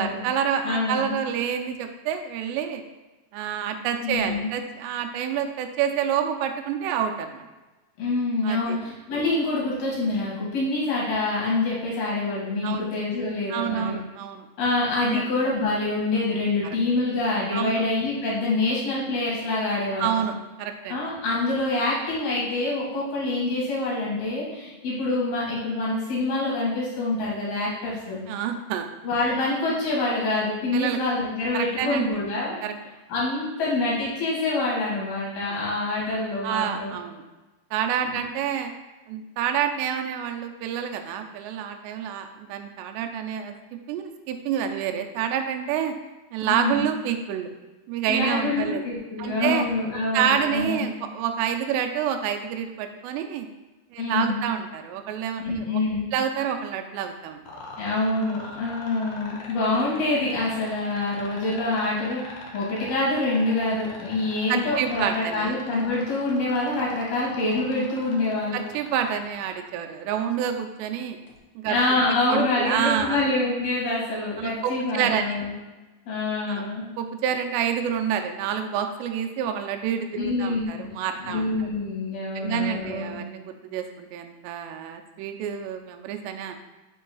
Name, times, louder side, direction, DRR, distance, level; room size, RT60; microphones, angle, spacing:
voice 1, 0.0-2.8 3.3-7.5 8.4-8.8 12.6-12.8 13.5-14.5 15.0-15.2 17.5-17.8 20.0-20.3 20.6-21.0 28.3-28.9 30.7-31.0 31.5-32.1 32.6-32.8 35.5-35.7 36.4-37.2 37.7-38.7 39.1-43.6 43.9-46.0 46.3-47.5 47.9-48.8 49.2-49.7 50.1-53.5 53.9-55.8 56.1-57.5 58.4-58.6 64.5-65.5 68.5-71.2 71.6-71.8 72.3-73.2 74.4-75.4 76.5-76.6 77.0-81.7 82.3-86.6, right 8 dB, 85° right, 5 dB, 2.7 m, -28 dB
voice 2, 0.6-1.2 4.0-4.5 8.0-14.0 14.6-20.2 20.9-28.2 29.0-32.6 33.1-36.9 38.1-38.2 46.5-46.9 48.1-50.9 54.0-54.4 55.4-56.1 57.8-68.6 71.7-75.5 76.1-76.9 80.2-80.9 81.2-83.2, left 2 dB, 65° left, -5 dB, 3.7 m, -26 dB
sound 1, 57.5-69.6 71.3-71.4, left 4 dB, 85° left, 1.6 m, -42 dB
8.5 x 5.5 x 2.3 m, 1.1 s
omnidirectional pair, 4.8 m